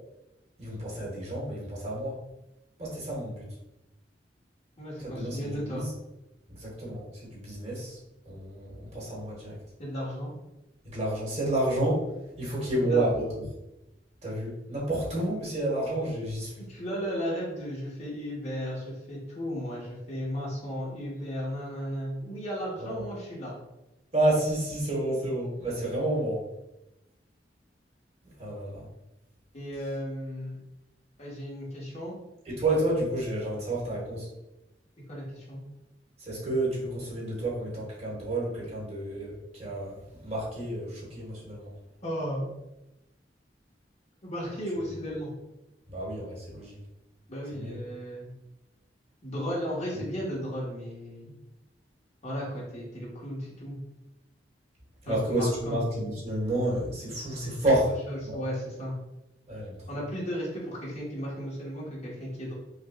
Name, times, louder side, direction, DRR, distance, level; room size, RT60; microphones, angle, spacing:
voice 1, 0.6-2.1 2.8-3.4 5.0-5.9 6.5-8.0 8.2-9.6 10.8-12.0 12.4-13.3 14.2-16.5 22.8-23.0 24.1-26.4 28.4-28.9 32.4-34.3 36.2-41.7 45.9-46.8 47.5-47.7 55.0-57.9 58.2-58.4 59.5-60.0, right 1 dB, 35° right, -4 dB, 1.2 m, -30 dB
voice 2, 4.8-5.8 9.8-10.3 12.8-13.1 16.6-23.5 29.5-30.6 31.2-32.1 35.1-35.6 42.0-42.4 44.2-45.3 47.3-48.3 49.2-51.3 52.2-53.8 55.1-55.8 57.6-57.7 58.1-59.0 59.9-62.5, equal, 40° left, -5 dB, 1.0 m, -35 dB
5.2 x 2.1 x 2.2 m, 0.93 s
head